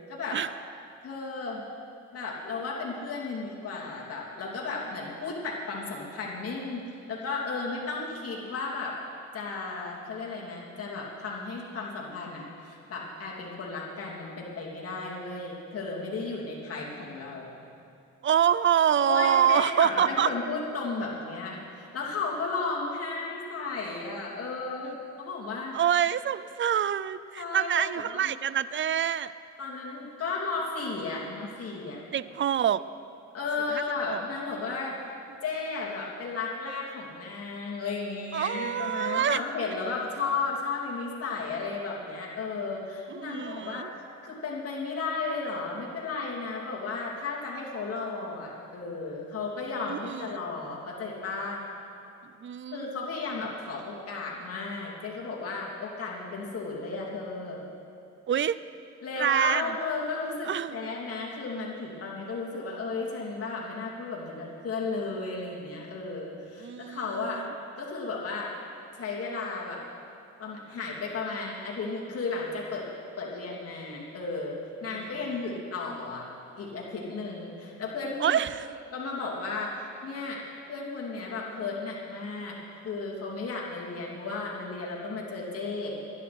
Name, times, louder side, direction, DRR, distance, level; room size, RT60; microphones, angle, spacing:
voice 1, 0.1-0.4 1.0-1.6 2.1-9.0 9.3-17.5 19.0-25.8 27.3-28.3 29.6-32.0 33.3-34.9 35.4-51.6 52.7-57.6 59.0-67.4 67.8-68.5 68.9-69.8 70.4-72.8 73.2-76.3 76.6-78.4 78.9-80.4 80.7-82.6 82.8-86.0, left 4 dB, 50° left, -3 dB, 2.9 m, -34 dB
voice 2, 18.2-20.3 25.7-29.3 32.1-32.8 34.1-34.2 38.3-39.4 43.1-43.9 49.9-50.4 52.4-52.9 58.3-58.6 59.2-59.6 60.5-60.8 66.6-67.0 67.3-67.4 74.9-75.0 78.2-78.6, right 9 dB, 40° right, 16 dB, 0.5 m, -26 dB
21.0 x 11.0 x 4.3 m, 2.6 s
cardioid pair, 90°, 30 cm